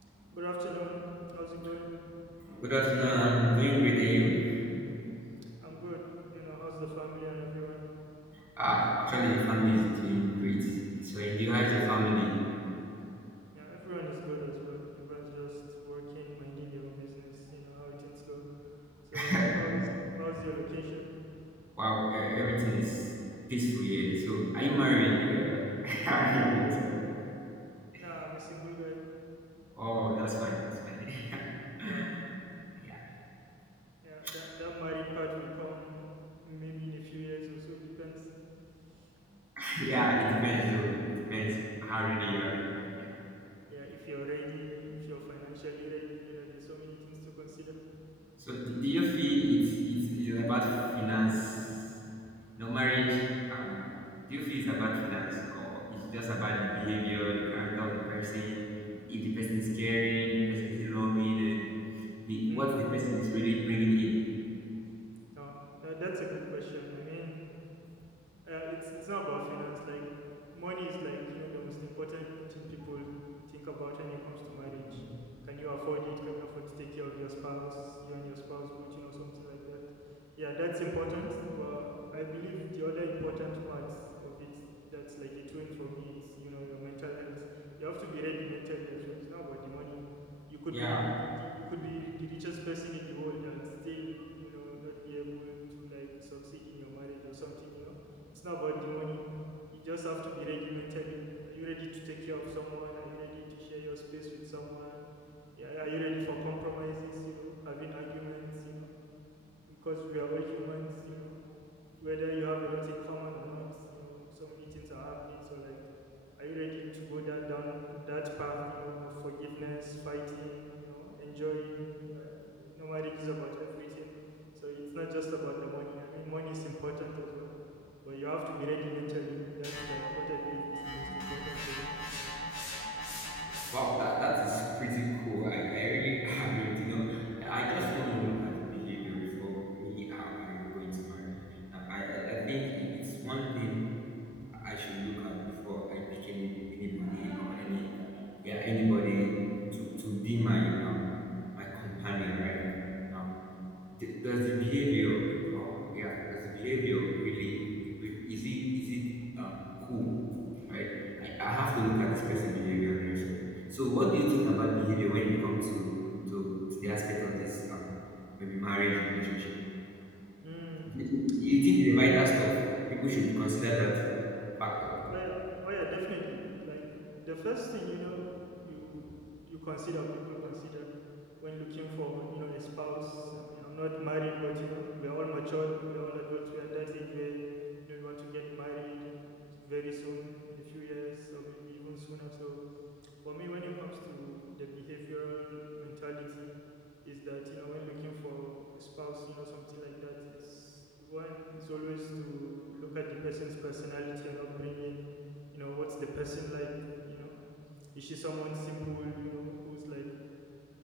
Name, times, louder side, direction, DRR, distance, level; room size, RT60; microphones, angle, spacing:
voice 1, 0.3-1.0 1.3-1.9 5.6-7.8 13.5-18.4 19.1-19.8 20.2-21.0 28.0-29.0 31.8-32.1 34.0-36.0 36.4-38.2 42.2-42.4 43.7-47.7 62.4-62.8 65.3-67.3 68.4-70.0 70.5-73.1 73.5-75.0 75.4-79.8 80.4-83.8 84.2-84.5 84.9-87.3 87.8-90.0 90.5-97.9 98.3-99.2 99.7-105.1 105.6-108.9 109.7-111.3 112.0-113.7 113.9-115.8 116.4-124.1 124.6-127.5 128.0-131.9 139.3-139.4 155.8-156.1 170.4-170.9 175.1-176.8 177.2-178.3 178.6-179.1 179.4-180.9 181.4-187.4 187.9-192.6 193.2-196.5 197.0-205.0 205.5-206.7 207.1-207.3 208.0-210.2, right 1 dB, 65° right, 0 dB, 0.9 m, -40 dB
voice 2, 2.4-4.6 8.3-12.4 19.1-19.7 21.8-23.1 23.5-27.1 27.9-28.1 29.8-31.5 31.8-32.2 32.8-33.0 34.2-34.4 39.6-43.1 48.4-51.7 52.6-53.2 53.5-53.9 54.3-58.7 58.9-61.7 62.2-64.2 74.6-75.0 90.7-91.1 133.7-141.3 141.7-143.8 144.5-148.2 148.4-149.4 149.7-151.1 151.5-152.7 153.1-153.4 154.0-157.7 158.0-160.2 160.7-166.0 166.3-168.0 168.4-169.6 170.9-174.1 174.6-175.1, equal, 10° right, -5 dB, 1.8 m, -31 dB
sound 1, 129.6-134.0, equal, 80° left, 2.3 m, -39 dB
17.5 x 7.9 x 2.2 m, 2.8 s
head